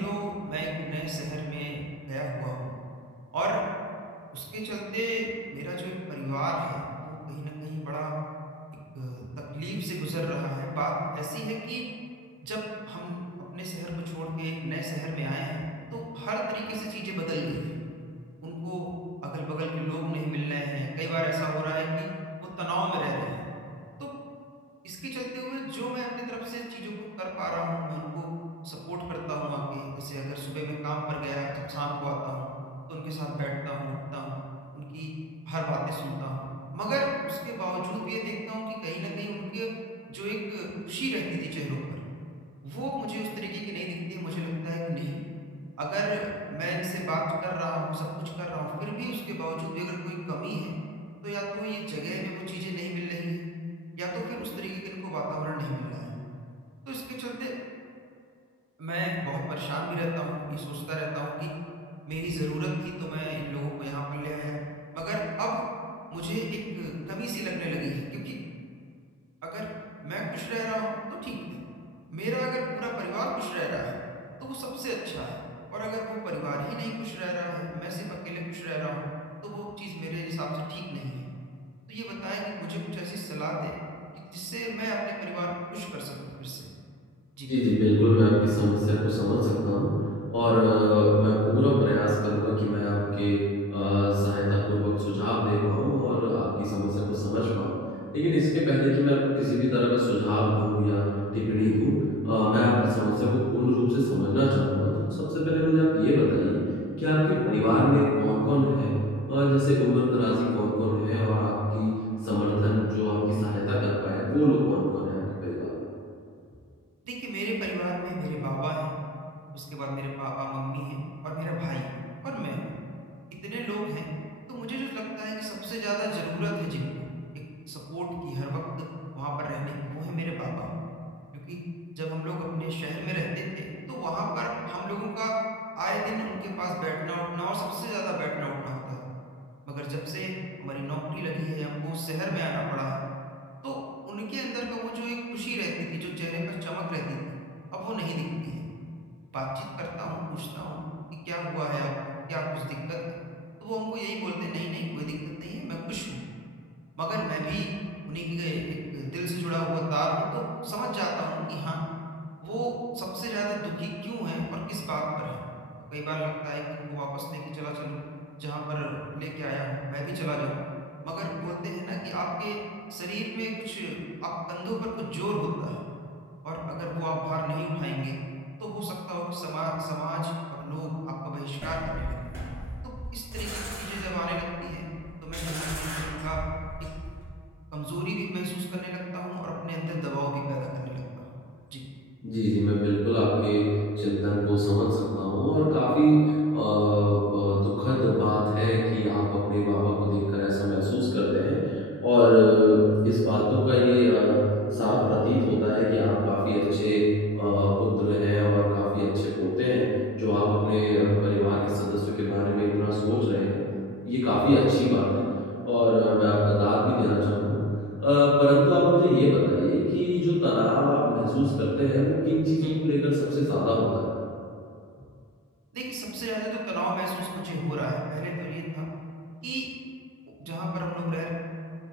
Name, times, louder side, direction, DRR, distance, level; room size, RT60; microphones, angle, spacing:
voice 1, 0.0-1.8 2.1-2.8 3.3-3.6 4.3-8.1 8.9-11.8 12.4-13.2 13.5-15.6 15.9-17.7 18.4-18.9 19.2-22.1 22.4-23.4 24.0-24.1 24.8-28.3 28.6-32.5 32.9-34.4 34.7-35.1 35.5-36.4 36.7-39.8 40.1-42.0 42.6-45.2 45.8-50.7 51.2-53.5 54.0-56.1 56.9-57.5 58.8-61.5 62.1-64.6 64.9-65.6 66.1-68.4 69.4-69.7 70.0-71.6 72.1-73.9 74.4-75.4 75.7-79.0 79.4-81.3 81.9-83.8 84.2-86.7 87.4-87.5 107.3-107.5 117.0-118.9 119.5-121.0 121.2-121.9 122.2-122.7 123.4-124.1 124.5-127.0 127.7-128.9 129.1-130.7 131.3-131.6 132.0-135.4 135.8-139.0 139.7-140.3 140.6-143.0 143.6-143.8 144.1-147.2 147.7-148.6 149.3-150.8 151.3-153.2 153.6-156.2 157.0-157.7 158.1-161.8 162.4-165.4 165.9-168.0 168.4-170.6 171.0-172.6 172.9-175.8 176.4-178.2 178.6-182.3 182.8-184.9 185.2-186.4 186.8-186.9 187.7-191.4 191.7-191.8 222.6-222.8 225.7-228.8 229.4-229.7 230.4-231.3, right 1 dB, 85° right, -1 dB, 0.4 m, -33 dB
voice 2, 87.5-89.9 90.3-93.4 93.7-97.8 98.1-101.0 101.3-102.0 102.2-106.6 107.0-109.0 109.3-115.9 192.2-193.7 194.0-204.4 204.7-213.6 214.0-215.2 215.6-217.6 218.0-224.1, left 1 dB, 65° left, -9 dB, 0.5 m, -23 dB
sound 1, 181.6-187.3, equal, 10° right, 0.3 m, -36 dB
2.6 x 2.1 x 2.6 m, 2.3 s
head